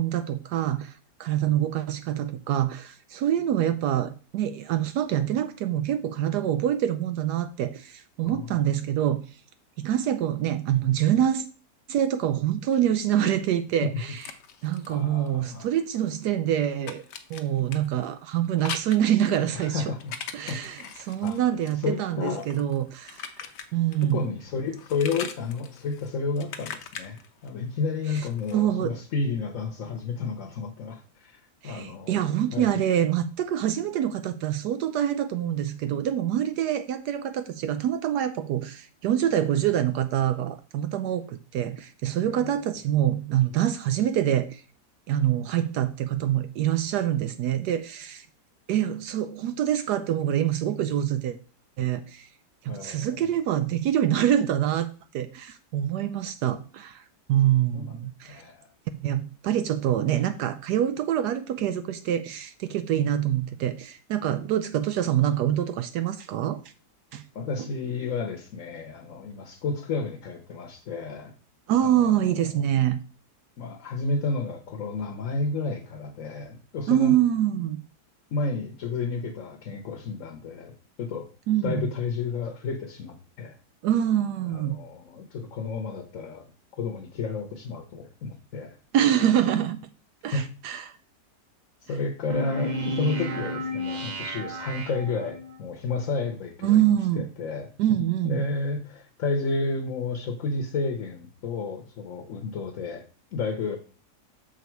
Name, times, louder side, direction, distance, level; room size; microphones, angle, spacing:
voice 1, 0.0-9.2 9.8-11.4 11.9-14.3 14.6-17.0 17.3-19.9 20.3-23.3 23.7-24.3 28.1-28.2 28.5-28.9 31.6-44.6 45.1-48.3 48.7-51.4 51.8-52.3 52.6-54.9 55.1-57.0 57.3-58.4 59.0-66.6 67.1-67.2 71.7-73.0 76.9-77.8 81.5-81.9 83.8-84.8 88.9-89.8 90.2-91.0 96.6-97.3 97.8-98.4, right 11 dB, 75° right, 1.1 m, -25 dB
sound 1, 13.7-15.9 16.1-24.3 24.5-28.6, left 7 dB, 85° left, 1.4 m, -41 dB
voice 2, 14.9-15.7 19.5-20.1 20.5-21.4 21.8-22.5 23.4-23.5 24.1-32.2 32.5-32.7 42.2-42.6 52.7-53.3 57.7-58.0 58.3-58.7 67.3-71.3 71.8-72.6 73.6-77.1 78.3-81.3 81.6-83.6 84.4-88.8 90.3-90.5 91.8-97.7 98.2-103.0 103.3-103.8, left 4 dB, 55° left, 1.1 m, -31 dB
sound 2, 92.3-95.6, equal, 45° right, 0.6 m, -32 dB
6.7 x 5.0 x 4.5 m
omnidirectional pair, 1.8 m